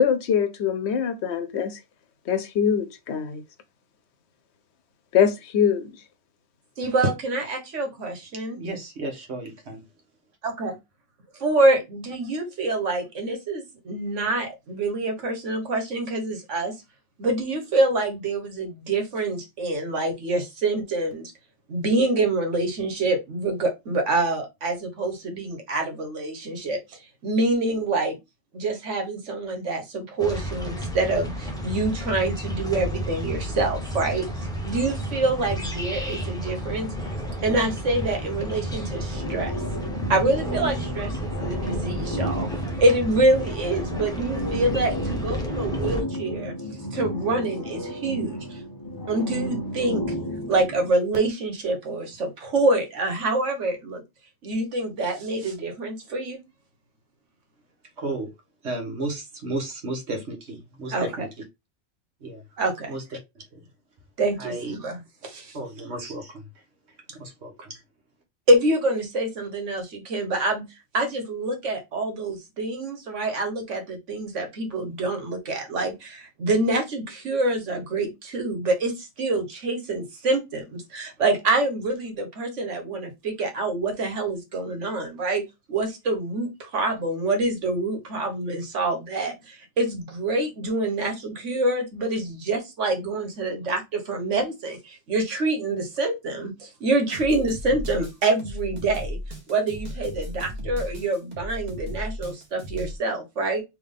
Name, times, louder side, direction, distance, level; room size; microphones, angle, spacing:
voice 1, 0.0-1.8 2.3-3.4 5.1-5.9, left 7 dB, 70° left, 0.9 m, -23 dB
voice 2, 6.8-8.6 10.4-10.7 11.4-16.8 17.2-21.3 21.7-28.2 28.5-36.9 37.4-39.5 40.1-42.5 42.8-46.5 46.9-48.6 49.1-50.0 50.5-54.0 54.4-56.4 60.9-61.1 62.6-62.9 64.2-65.6 68.5-70.7 70.9-99.2 99.5-103.6, right 2 dB, 80° right, 1.5 m, -26 dB
voice 3, 8.5-9.8 58.0-58.3 58.6-61.3 62.2-62.4 62.9-63.0 63.3-63.6 64.4-64.7 65.5-66.5 67.1-67.8, right 2 dB, 65° right, 1.4 m, -33 dB
sound 1, 30.2-46.0, equal, 5° left, 0.8 m, -31 dB
sound 2, 39.1-50.9, equal, 30° left, 0.4 m, -33 dB
sound 3, 97.1-103.0, equal, 40° right, 1.3 m, -35 dB
3.6 x 2.9 x 3.5 m
omnidirectional pair, 1.2 m